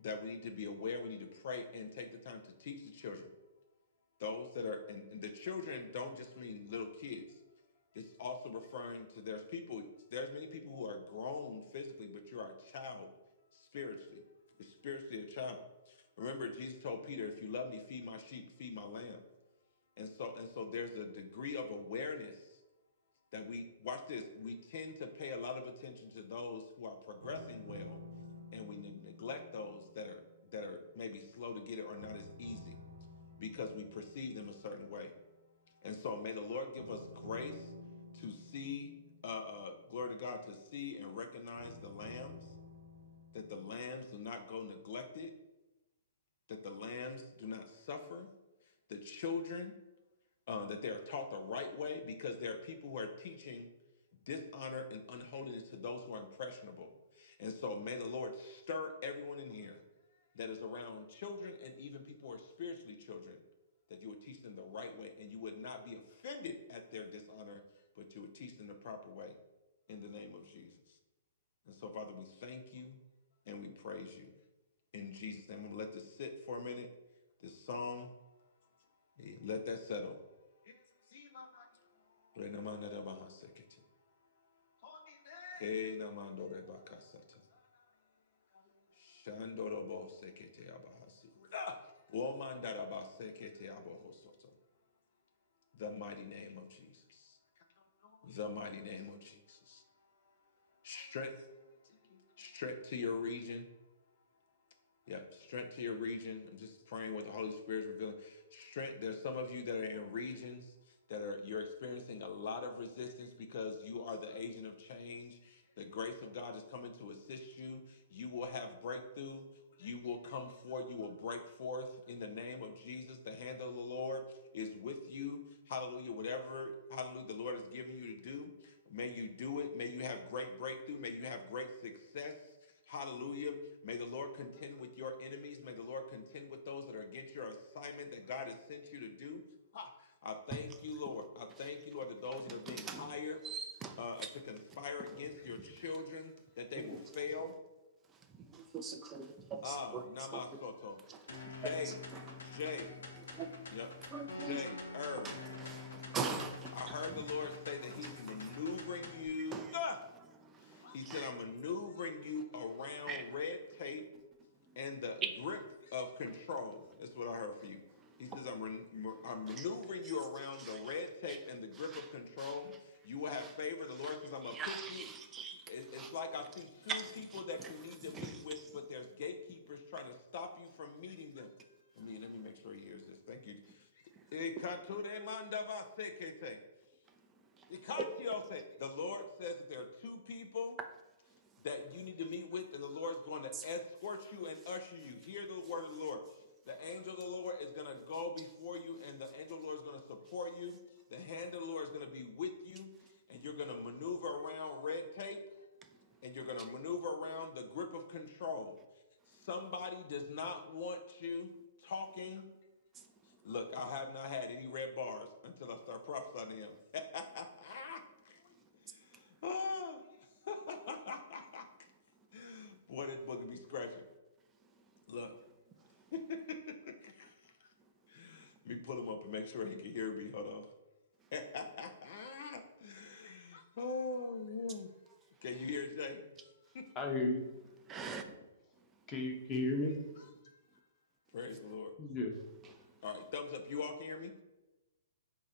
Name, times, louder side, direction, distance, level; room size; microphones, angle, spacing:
voice 1, 0.0-3.3 4.2-7.3 8.0-13.1 13.7-14.2 14.6-15.6 16.2-19.2 20.0-22.4 23.3-28.0 28.5-30.2 30.5-32.8 33.4-35.1 35.8-37.6 38.1-38.9 39.2-42.4 43.3-45.3 46.5-48.3 48.9-49.8 50.5-53.7 54.3-56.9 57.2-59.8 60.4-63.4 63.9-67.6 68.0-69.3 69.9-70.7 71.7-73.0 73.5-74.3 74.9-76.9 77.4-78.1 79.2-80.2 81.1-81.7 82.3-83.6 84.8-87.2 89.0-91.7 92.1-94.2 95.8-97.2 98.2-99.8 100.8-101.3 102.1-103.7 105.1-110.7 111.1-117.8 118.1-119.5 119.8-124.2 124.5-132.3 132.9-133.6 133.8-139.4 139.7-139.9 140.2-143.4 144.0-147.5 149.6-151.0 151.5-152.0 152.4-152.9 153.7-153.9 154.4-155.4 156.7-160.0 160.8-164.0 164.8-165.6 165.9-167.8 168.2-172.7 173.0-175.0 175.7-177.0 177.3-181.5 182.0-183.6 184.3-186.6 187.7-190.8 191.6-196.2 196.7-200.8 201.1-202.9 203.3-205.4 206.2-208.8 209.4-211.5 211.8-212.5 213.4-218.4 219.4-220.0 220.4-221.7 222.3-224.0 225.1-225.3 226.1-226.6 226.9-227.3 228.1-230.7 231.3-234.9 235.4-236.2 236.7-236.9 241.3-241.9 243.0-244.3, left 4 dB, 55° left, 0.4 m, -42 dB
sound 1, 27.2-31.6 32.0-35.3 36.8-40.8 41.5-43.7, left 1 dB, 80° right, 0.8 m, -52 dB
voice 2, 142.5-143.1 143.4-144.3 145.1-145.2 145.6-145.8 146.8-147.0 147.4-147.5 148.1-150.5 151.1-152.6 153.2-153.8 154.1-154.6 155.2-158.6 159.4-159.8 160.4-161.3 163.1-163.3 168.0-168.4 169.5-169.7 170.0-170.1 170.6-170.9 171.3-171.4 171.7-172.1 172.4-172.6 173.4-173.5 174.0-174.2 174.4-176.1 176.9-177.7 178.0-178.7 182.1-182.5 184.1-184.2 187.5-187.7 188.0-188.1 191.3-191.6 193.5-193.6 203.0-203.1 205.8-205.9 212.9-213.1 219.1-219.2 225.8-226.1 228.7-228.8 237.8-238.3 242.6-243.0, right 5 dB, 20° right, 0.4 m, -45 dB
sound 2, 151.3-159.3, left 3 dB, 75° left, 0.8 m, -47 dB
voice 3, 237.0-237.4 239.1-239.9 242.0-242.3, left 2 dB, 30° left, 0.9 m, -34 dB
4.0 x 2.7 x 3.8 m
figure-of-eight pair, 120°, 0 cm